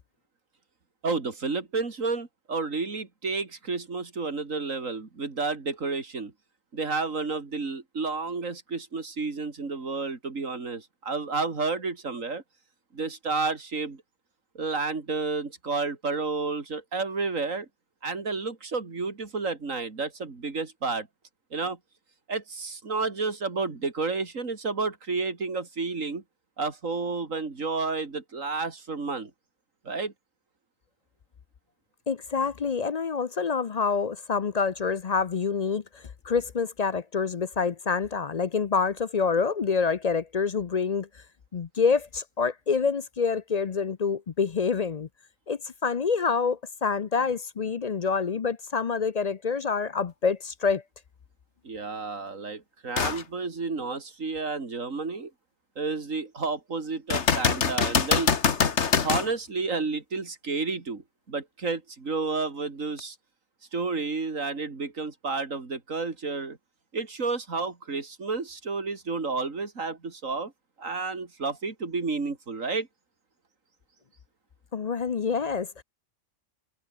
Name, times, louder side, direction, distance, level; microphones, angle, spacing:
voice 1, 1.0-6.3 6.7-12.4 12.9-14.0 14.5-17.7 18.0-21.1 21.5-21.8 22.3-26.2 26.6-29.3 29.8-30.1 51.6-55.3 55.8-58.3 59.0-61.0 61.3-63.2 63.7-66.6 66.9-70.5 70.8-72.9, right 4 dB, 85° right, 3.2 m, -31 dB
voice 2, 32.1-41.2 41.5-45.1 45.5-50.8 74.7-75.8, left 5 dB, 45° left, 0.6 m, -27 dB
sound 1, 53.0-53.2 53.8-53.9 57.1-59.3 63.0-63.1, left 6 dB, 60° left, 1.8 m, -24 dB
omnidirectional pair, 1.3 m